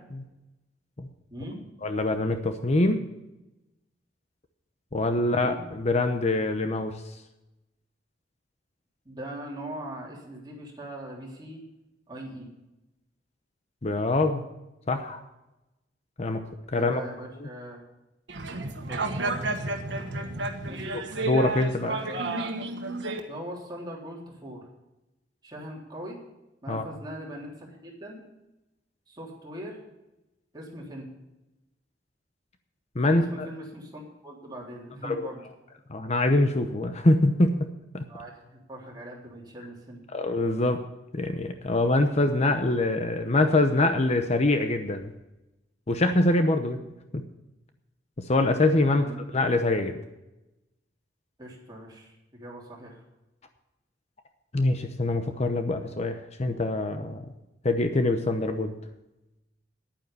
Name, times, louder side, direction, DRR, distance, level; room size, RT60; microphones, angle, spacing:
voice 1, 1.8-3.0 4.9-6.9 13.8-14.4 14.9-15.2 16.2-16.4 16.7-17.0 21.2-22.0 26.7-26.8 32.9-33.5 35.0-35.3 35.9-37.5 37.9-38.0 40.1-40.8 41.1-45.1 45.9-46.8 47.1-47.2 48.2-49.1 49.3-50.0 54.5-57.2 57.6-58.7, left 2 dB, 40° left, 7 dB, 0.9 m, -24 dB
voice 2, 5.2-5.6 9.0-11.6 12.1-12.5 16.7-17.8 18.8-19.6 20.6-21.0 21.8-22.2 23.3-24.7 25.4-26.2 26.6-28.2 29.1-29.8 30.5-31.1 33.1-35.4 38.1-40.1 48.9-49.2 51.4-53.0, right 1 dB, 25° right, -3 dB, 3.4 m, -41 dB
sound 1, 18.3-23.2, right 2 dB, 85° right, 1.4 m, -31 dB
10.5 x 9.4 x 6.9 m, 0.97 s
head